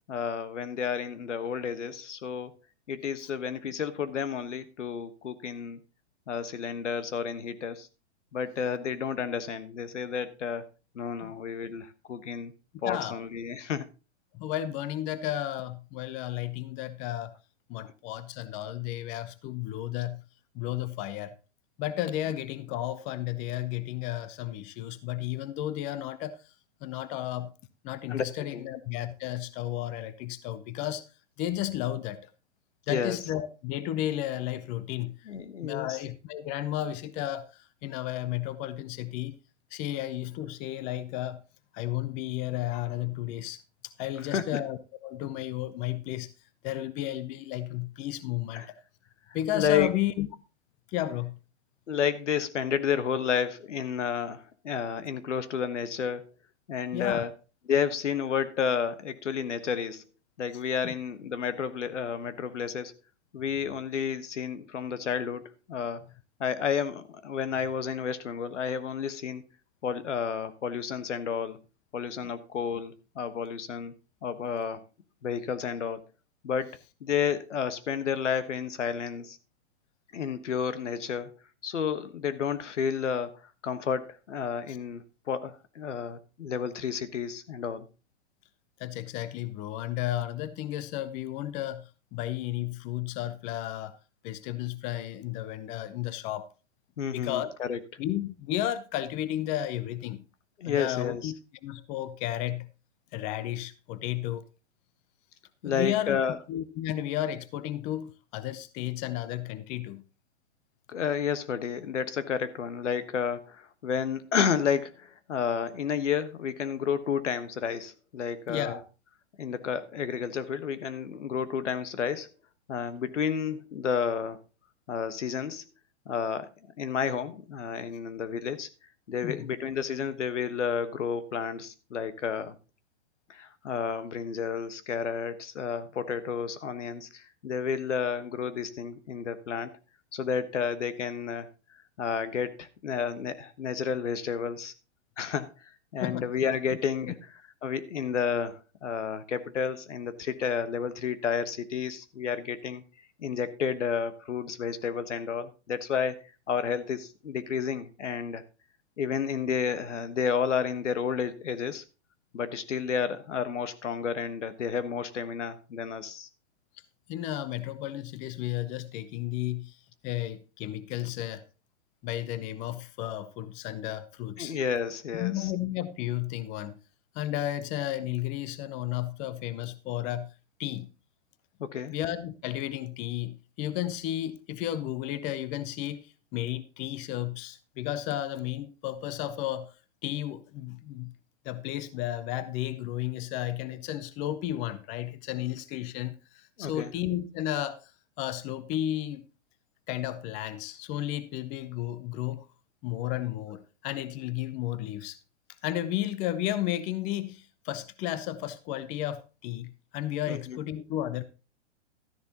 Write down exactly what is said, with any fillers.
uh, when they are in the old ages. So it is uh, beneficial for them only to cook in uh, cylinders or in heaters, but uh, they don't understand. They say that uh, no, no, we will cook in pots Yeah, only. while burning that, uh, while uh, lighting that uh, mud pots and all, they have to blow the blow the fire. But uh, they are getting cough and they are getting uh, some issues. But even though they are not uh, not uh, not interested in Understanding. a gas uh, stove or electric stove, because they just love that. That is Yes, the day-to-day li- life routine. Uh, yes, if my grandma visit uh, in our metropolitan city, she I used to say like, uh, I won't be here uh, another two days. I'll just uh, go to my o- my place. There will be I'll be like a peace movement because uh, like we yeah, bro. like they spended their whole life in uh, uh, in close to the nature, and Yeah, uh, they have seen what uh, actually nature is. Like we are in the metro pla- uh, metro places, we only seen from the childhood. uh, I, I am When I was in West Bengal, I have only seen pol- uh, pollutions and all, pollution of coal, uh, pollution of uh, vehicles and all, but they uh, spend their life in silence, in pure nature, so they don't feel uh, comfort uh, in po- uh, level three cities and all. that's exactly, bro. And uh, another thing is uh, we won't uh, buy any fruits or uh, vegetables fry in the vendor in the shop because Mm-hmm, correct. we we are cultivating the everything. Yes, The yes. only famous for carrot, radish, potato. We Like are uh, cultivating and we are exporting to other states and other country too. Uh, yes, buddy, that's the correct one. Like uh, when, like uh, in a year, we can grow two times rice. Like Yeah, uh, in the ca- agriculture field, we can grow two times rice. Uh, between the uh, seasons, uh, in my home, uh, in the village, they will, mm, between the seasons they will uh, grow plants like uh, uh, brinjals, carrots, uh, potatoes, onions. They will uh, grow this thing in the plant so that uh, they can uh, uh, get uh, na- natural vegetables. And we are getting uh, we, in the uh, capitals, in the three tier, level three tier cities, we are getting injected uh, fruits, vegetables, and all. That's why our health is decreasing, and even in the uh, they all are in their old age- ages, but still they are, are more stronger, and they have more stamina than us. in uh, metropolitan cities, we are just taking the uh, chemicals uh, by the name of uh, foods and uh, fruits. Yes, We are yes. getting a pure thing one, and uh, it's uh, Nilgiri is uh, one of the famous for uh, tea. Okay. We are cultivating tea. You can see if you Google it, uh, you can see many tea shops because uh, the main purpose of uh, tea, the place where, where they growing is uh, can it's a slopey one, right? It's an hill station, so Okay. tea is in a, a slopey kind of lands. So only it will be go, grow more and more, and it will give more leaves. And we'll we are making the first class of first quality of tea, and we are Mm-hmm. exporting to other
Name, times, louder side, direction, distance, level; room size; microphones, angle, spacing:
voice 1, 0.1-2.5 2.9-5.8 6.3-7.9 8.3-10.6 10.9-12.5 12.8-13.9 28.1-28.2 28.5-28.7 32.9-33.2 35.3-36.0 44.3-44.6 48.5-48.7 49.5-49.9 51.9-56.3 56.7-57.3 57.7-60.0 60.4-62.9 63.3-66.0 66.4-69.4 69.8-71.6 71.9-73.9 74.2-74.8 75.2-76.0 76.4-76.7 77.0-79.4 80.1-81.4 81.6-83.3 83.6-87.9 97.0-97.8 100.6-101.3 105.6-106.4 110.9-118.8 119.4-122.3 122.7-124.4 124.9-125.6 126.1-126.5 126.8-128.7 129.1-132.5 133.3-139.7 140.1-141.5 142.0-144.7 145.2-145.5 145.9-147.1 147.6-152.8 153.2-156.1 156.5-158.4 159.0-161.8 162.3-166.3 174.4-175.5 181.6-181.9 196.6-196.9 210.3-210.6, left 7 dB, 90° left, 1.3 m, -31 dB
voice 2, 12.8-13.2 14.3-17.3 17.7-20.2 20.5-21.3 21.8-26.4 26.8-27.5 27.8-31.0 31.4-32.3 32.9-35.3 35.6-39.4 39.7-41.4 41.7-43.6 44.0-46.3 46.6-48.8 49.3-50.3 50.9-51.4 56.9-57.2 60.8-60.9 84.7-84.8 88.8-94.0 94.2-96.5 97.1-97.5 98.0-100.2 100.7-101.3 101.6-102.7 103.1-104.4 105.6-106.2 106.5-110.0 118.5-118.8 129.2-129.5 146.0-146.3 147.1-147.2 167.1-169.8 170.0-171.4 172.0-174.6 175.1-176.8 177.1-180.3 180.6-180.9 181.9-189.7 190.0-191.1 191.4-197.9 198.2-199.2 199.9-202.5 202.8-205.2 205.6-211.2, left 13 dB, 20° left, 0.5 m, -33 dB
13.0 x 10.5 x 2.9 m
hypercardioid pair, 140°, 35 cm